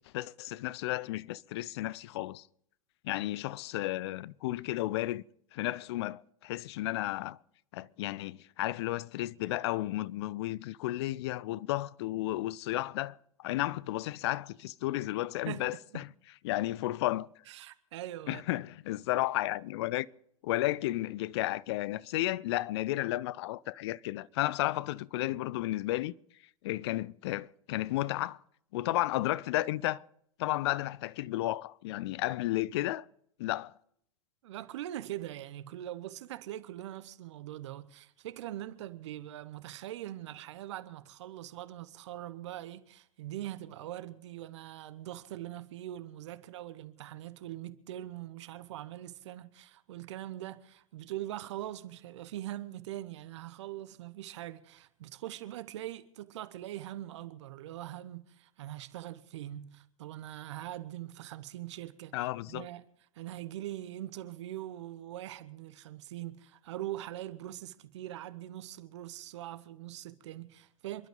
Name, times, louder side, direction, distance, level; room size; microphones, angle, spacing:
voice 1, 0.1-2.4 3.0-5.2 5.5-7.4 7.7-16.1 16.4-17.3 18.3-20.1 20.4-26.1 26.6-28.4 28.7-30.0 30.4-33.1 33.4-33.7 62.1-62.7, left 16 dB, 50° left, 0.5 m, -33 dB
voice 2, 15.5-16.1 17.5-18.4 34.4-62.1 62.5-62.8 63.1-71.1, right 13 dB, 60° right, 1.1 m, -42 dB
27.5 x 12.0 x 3.9 m
figure-of-eight pair, 95°, 17 cm